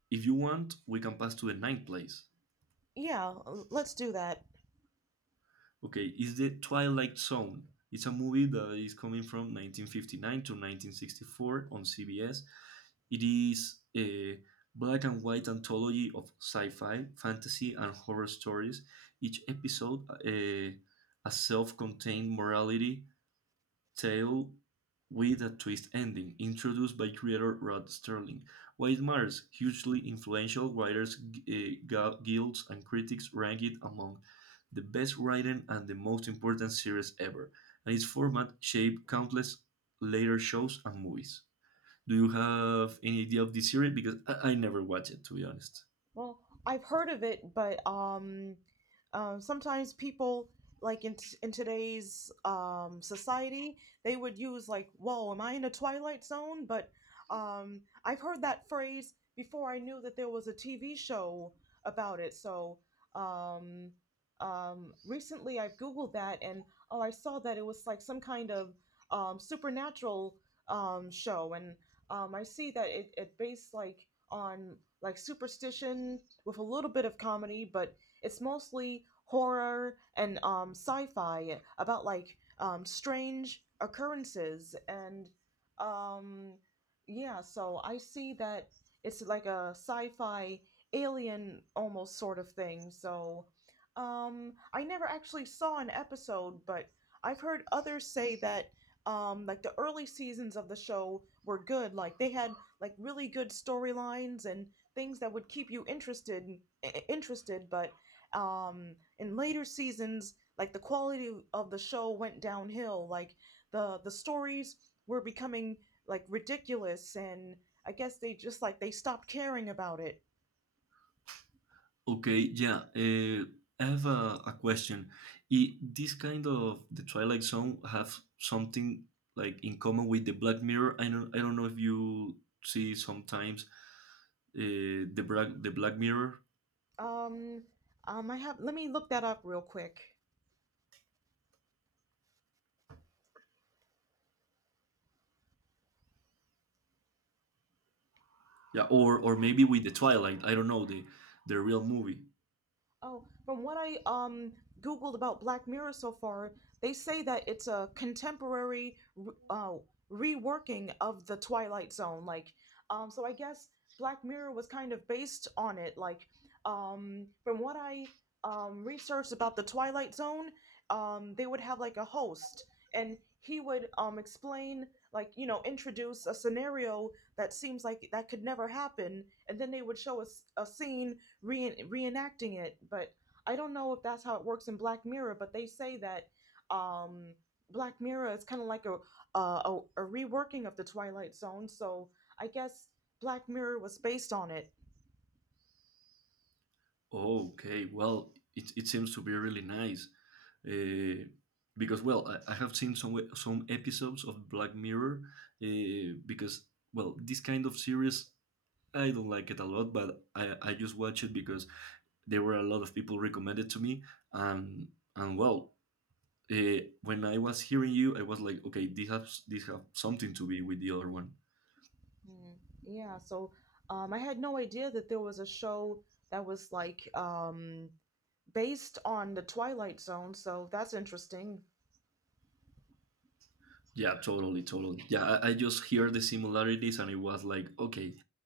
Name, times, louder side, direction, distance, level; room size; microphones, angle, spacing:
voice 1, 0.1-2.2 5.8-7.6 7.9-12.8 13.1-14.4 14.7-20.8 21.2-23.1 24.0-24.6 25.1-37.5 37.9-39.6 40.0-41.4 42.1-45.7 121.3-121.4 122.1-129.0 129.4-134.2 134.5-136.4 148.7-152.3 197.1-200.1 200.6-201.3 201.8-206.6 206.9-208.3 208.9-212.0 212.3-214.9 215.2-215.7 216.5-221.3 234.0-238.2, right 4 dB, 80° right, 0.7 m, -34 dB
voice 2, 3.0-4.4 46.1-46.4 46.6-48.6 49.1-50.5 50.8-59.1 59.4-61.5 61.8-62.8 63.1-63.9 64.4-66.6 66.9-68.7 69.1-70.3 70.7-71.8 72.1-74.0 74.3-77.9 78.2-79.0 79.3-85.3 85.8-86.6 87.1-88.6 89.0-90.6 90.9-93.4 94.0-96.9 97.2-98.7 99.1-104.7 105.0-110.3 110.6-114.7 115.1-115.8 116.1-117.6 117.8-120.1 137.0-137.7 138.1-140.1 153.0-156.5 156.8-159.8 160.1-163.7 164.0-166.2 166.6-168.1 168.4-172.6 172.9-173.2 173.4-174.9 175.1-183.1 183.5-186.2 186.7-187.3 187.7-192.1 192.4-192.8 193.2-194.7 200.8-201.0 222.2-223.5 223.9-226.0 226.3-227.9 228.5-231.6 234.1-234.2, right 2 dB, 15° right, 0.5 m, -38 dB
10.5 x 3.8 x 2.4 m
head